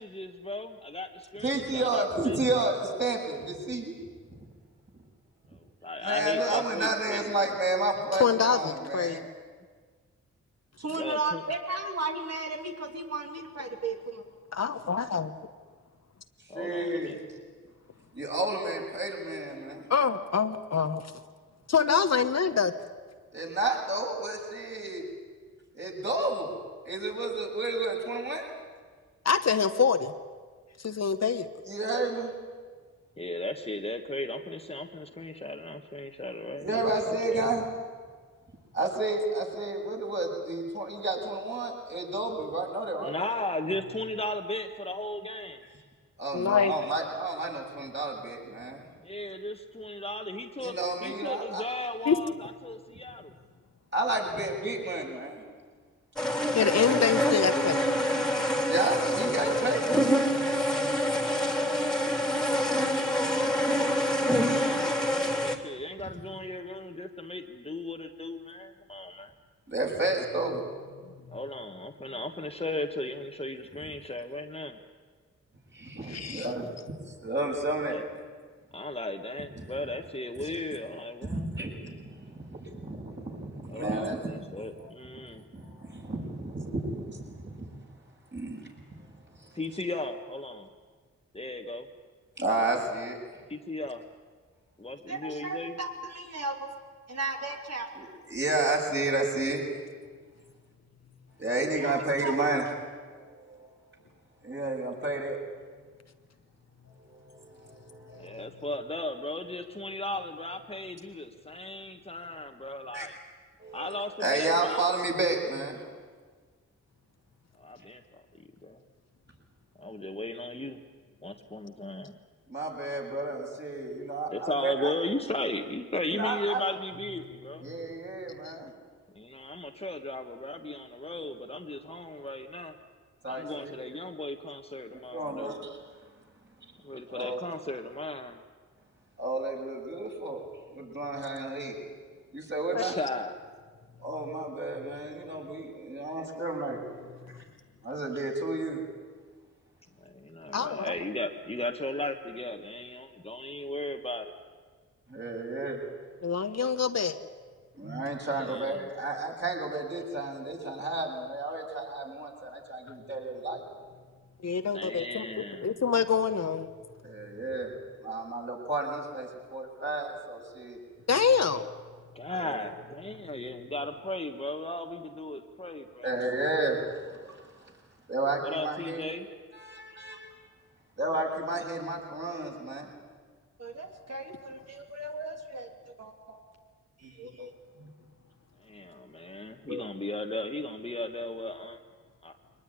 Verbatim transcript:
messages, bro. I got the screen. P T R, P T R, stamp it, to see. Man, look, I went out there, it's like, man, my twenty dollars is crazy. Twenty dollars. That's probably why he mad at me, because he wanted me to pay the bill for him. Oh, wow. Shit. You older man, pay the man, man. Oh, oh, oh. Twenty dollars ain't nothing though. It's not though, but shit, it's double. Is it was it what was it, twenty-one? I tell him forty. Since he ain't paid. You heard me? Yeah, that shit, that crazy. I'm finna send, I'm finna screenshot it. I'm screenshot it right. You know what I said, guy? I said, I said, what it was? You got twenty-one? It's double, right? Know that, right? Nah, just twenty dollar bet for the whole game. Oh, no, I don't like, I don't like no twenty dollar bet, man. Yeah, just twenty dollars. He took, you know, he took know, the Jaguars. I took Seattle. I like to bet big money, man. Get anything to say that. Yeah, you got to pay. You ain't got to join your room just to make do what it do, man. Come on, man. That fast though. Hold on, I'm finna, I'm finna show it to you. I'm gonna show you the screenshot right now. Some, some that. I'm like, damn, bro, that shit weird. I'm like, what? Man, mm. P T R, hold on. There you go. Ah, I see it. P T R. What's the deal, you say? Yeah, I see it, I see it. Yeah, he ain't gonna pay you the money. Yeah, he gonna pay that. That's fucked up, bro. It's just twenty dollars, bro. I paid you the same time, bro. Like, I lost the Hey, y'all follow me back, man. Oh, I've been following you, bro. I was just waiting on you once upon a time. My bad, brother. Shit, you know, it's I, all I, good. You straight. You straight. You mean everybody be busy, bro. Yeah, yeah, man. You know, I'm a truck driver, bro. I be on the road, but I'm just home right now. I'm going to that Young Boy concert tomorrow. Ready for that concert tomorrow. Oh, they look good for with blonde hair and head. You say what that? Oh, my bad, man. You know, we, you know, I don't discriminate. I just did two years. You know, oh. Hey, you got you got your life together, man. You know, don't even worry about it. Yeah, yeah. As long as you don't go back. Well, I ain't trying to go back. I, I can't go back this time. They trying to hide me. They already trying to hide me one time. They trying to give me thirty years life. Yeah, don't go back. There's too much going on. Yeah, yeah. My, my little partner, he's facing forty-five, so shit. Damn. God damn, you gotta pray, bro. All we can do is pray, bro. Yeah, yeah. That's why I keep my T J? That's why I keep my head in my Qurans, man. Well, that's crazy. You couldn't do whatever else you had to do. Damn, man. He gonna be out there. He gonna be out there with, um,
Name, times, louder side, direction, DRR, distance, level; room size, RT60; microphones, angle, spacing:
voice 1, 0.0-2.4 5.8-7.2 11.0-11.4 16.5-17.2 33.2-36.8 37.3-37.4 43.0-45.6 49.0-53.3 64.0-69.3 71.3-74.8 77.9-78.0 78.7-81.3 83.7-84.1 84.5-85.4 89.5-90.7 91.3-91.9 93.5-94.0 94.8-95.7 108.2-113.1 113.7-114.8 117.6-118.0 118.6-118.8 119.8-120.8 121.2-122.1 124.3-127.6 129.1-132.7 133.3-135.5 136.8-138.4 142.8-143.3 150.0-154.3 158.5-158.8 164.7-165.7 172.1-176.1 178.4-179.3 188.7-191.8 192.2-192.3, left 1 dB, 20° left, 6 dB, 1.6 m, -36 dB
voice 2, 1.3-3.9 4.4-4.5 6.0-9.2 16.5-17.4 18.1-19.9 23.3-25.1 25.7-26.5 26.8-28.5 31.7-32.3 36.6-37.7 38.0-38.1 38.7-43.2 45.6-45.7 46.2-48.8 50.6-51.6 53.9-55.4 58.7-59.9 64.3-64.4 66.0-66.2 69.7-70.6 75.7-76.7 77.2-78.0 79.6-80.0 80.4-80.5 81.2-85.3 85.5-87.7 88.3-88.7 89.3-89.6 92.4-93.2 98.0-99.6 101.4-102.6 102.9-103.7 104.4-105.4 107.0-108.4 112.9-113.1 113.6-115.8 122.5-124.9 126.1-126.6 127.6-128.7 133.2-133.7 134.9-135.8 137.1-137.4 139.2-140.4 140.7-141.8 142.3-143.0 144.0-146.8 147.8-148.8 155.1-155.8 157.8-163.6 167.0-167.7 168.0-170.8 172.3-172.7 176.0-177.7 178.1-179.1 179.5-180.3 181.0-182.9 187.8-187.9, right 2 dB, 35° right, -1 dB, 7.2 m, -31 dB
voice 3, 8.2-9.2 14.5-15.3 19.9-21.1 21.7-22.7 29.2-30.1 30.8-31.5 46.3-46.7 52.0-52.2 56.5-57.9 76.1-76.5 128.4-128.5 142.7-143.0 150.5-150.9 156.2-157.2 164.4-166.7 171.1-171.7, left 6 dB, 55° left, 9 dB, 1.2 m, -26 dB
voice 4, 10.8-14.2 95.1-96.5 97.1-97.9 101.8-102.5 183.6-186.4 187.0-187.5 189.7-189.9, right 3 dB, 55° right, 2 dB, 3.0 m, -35 dB
sound 1, 56.2-65.6, equal, ahead, 3.1 m, -26 dB
22.5 x 19.5 x 10.0 m, 1.5 s
cardioid pair, 55°, 31 cm